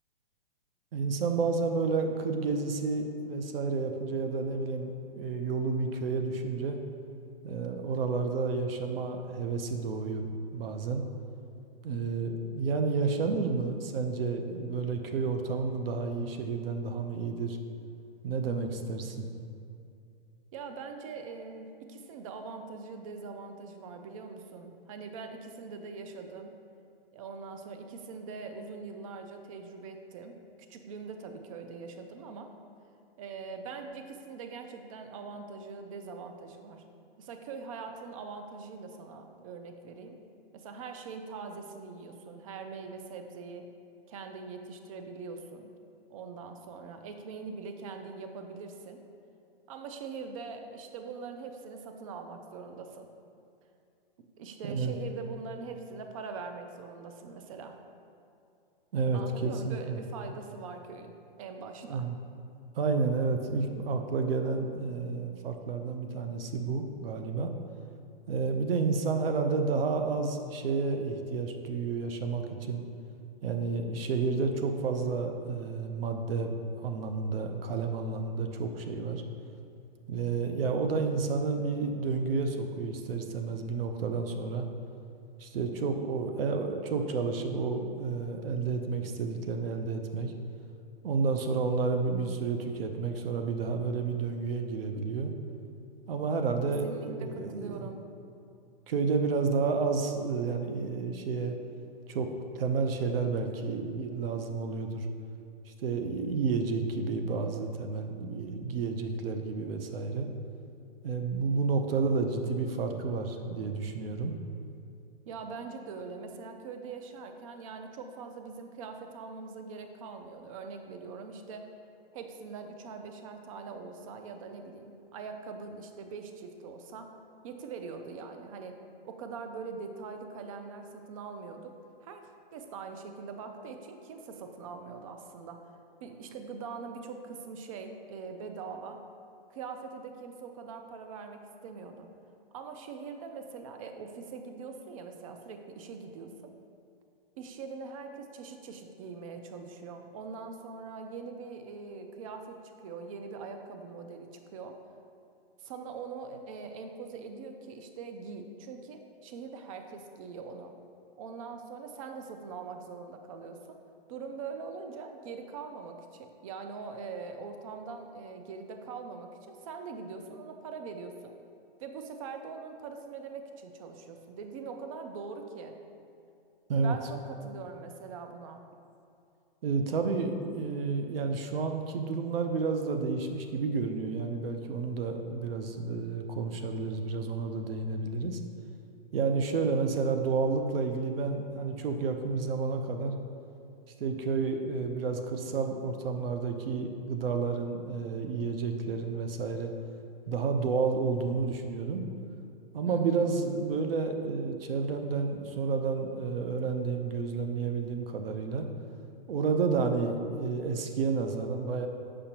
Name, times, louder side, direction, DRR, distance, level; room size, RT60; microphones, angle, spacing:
voice 1, 0.9-6.8 7.4-11.0 11.8-17.6 18.2-19.3 54.6-54.9 58.9-60.1 61.9-62.2 62.7-67.5 68.3-72.8 73.4-76.5 76.8-79.2 80.1-84.7 85.4-90.3 91.0-95.3 96.1-97.9 98.9-101.5 102.1-102.3 102.5-105.1 105.7-110.3 111.0-114.4 176.7-177.0 179.6-188.4 189.1-193.1 194.0-199.7 200.3-202.1 202.7-208.7 209.3-211.9, right 4 dB, 70° right, 5 dB, 0.7 m, -30 dB
voice 2, 20.5-26.5 27.1-30.4 30.7-32.5 33.2-36.8 37.2-40.2 40.5-43.7 44.1-45.7 46.1-49.0 49.7-53.1 54.2-57.8 59.1-62.1 96.7-98.1 115.3-121.7 122.1-127.1 127.4-128.8 129.0-131.7 132.0-135.7 136.0-139.0 139.5-142.1 142.5-146.5 147.4-154.8 155.6-160.7 161.2-163.8 164.1-171.3 171.8-175.8 176.8-178.6 202.9-203.3, right 5 dB, 35° right, 6 dB, 0.4 m, -42 dB
6.8 x 5.0 x 2.9 m, 2.5 s
hypercardioid pair, 145°, 30 cm